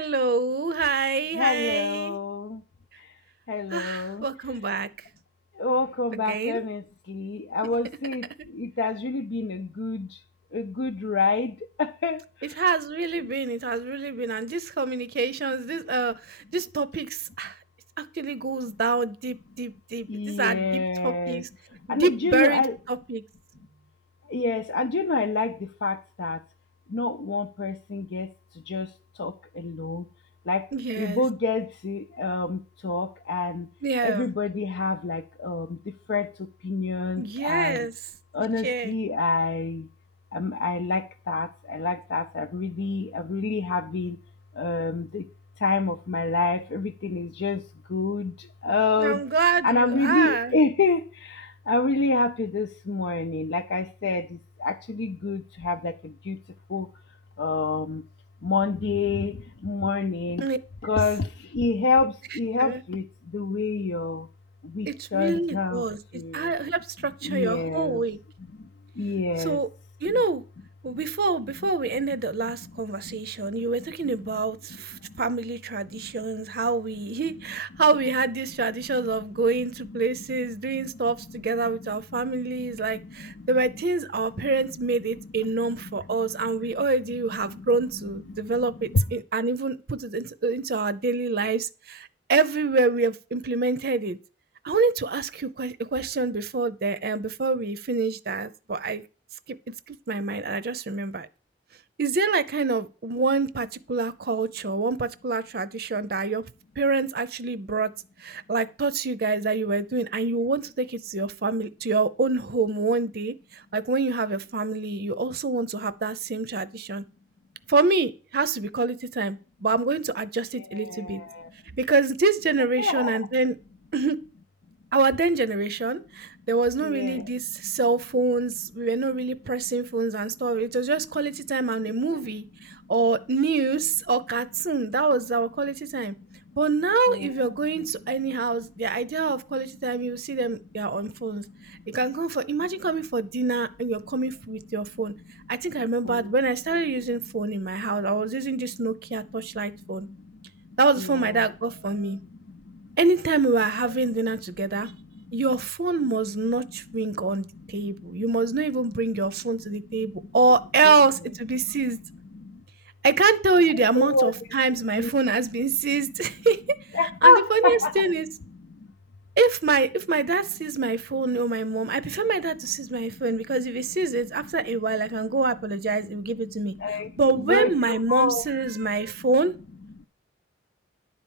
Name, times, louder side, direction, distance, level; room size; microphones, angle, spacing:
voice 1, 0.0-2.1 3.7-4.9 6.1-6.6 12.6-17.5 18.0-21.5 21.9-22.6 22.9-23.2 30.7-31.2 33.8-34.3 37.2-37.9 38.6-38.9 49.0-50.5 60.4-60.6 62.6-62.8 64.9-68.2 69.4-69.7 70.0-70.4 70.8-94.2 94.6-99.0 99.9-101.3 102.0-106.4 106.8-107.9 108.2-113.4 113.7-117.0 117.7-121.2 121.8-123.5 123.9-124.2 124.9-136.1 136.6-141.4 141.9-145.1 145.5-150.1 150.8-152.2 153.0-154.9 155.3-162.0 163.0-166.6 167.2-168.3 169.4-176.7 177.2-179.5, right 3 dB, 55° right, 0.6 m, -25 dB
voice 2, 1.4-2.6 3.5-4.2 5.6-6.8 7.1-8.2 8.5-10.1 10.5-11.5 11.8-12.2 20.1-21.4 21.9-22.8 24.3-25.6 25.8-26.4 26.9-28.3 28.7-28.9 29.2-30.0 30.5-30.6 31.0-33.7 34.0-35.7 36.1-36.3 36.6-37.8 38.3-39.8 40.3-44.2 44.6-45.2 45.6-47.6 47.9-48.3 48.6-49.2 49.6-51.0 51.7-54.2 54.6-55.9 56.3-56.4 56.7-56.9 57.4-58.0 58.4-59.3 59.6-60.4 60.8-61.2 61.5-63.0 63.3-64.2 64.7-64.9 65.1-65.8 66.1-66.3 67.2-68.0 69.0-69.6 120.7-121.4 122.8-123.2 126.8-127.2 132.1-132.2 137.1-137.3 146.1-146.3 146.7-146.8 151.0-151.3 160.8-160.9 163.9-164.3 164.9-165.1 166.9-167.9 176.8-177.1 177.4-178.4, left 3 dB, 75° left, 0.6 m, -26 dB
10.5 x 4.6 x 7.1 m
head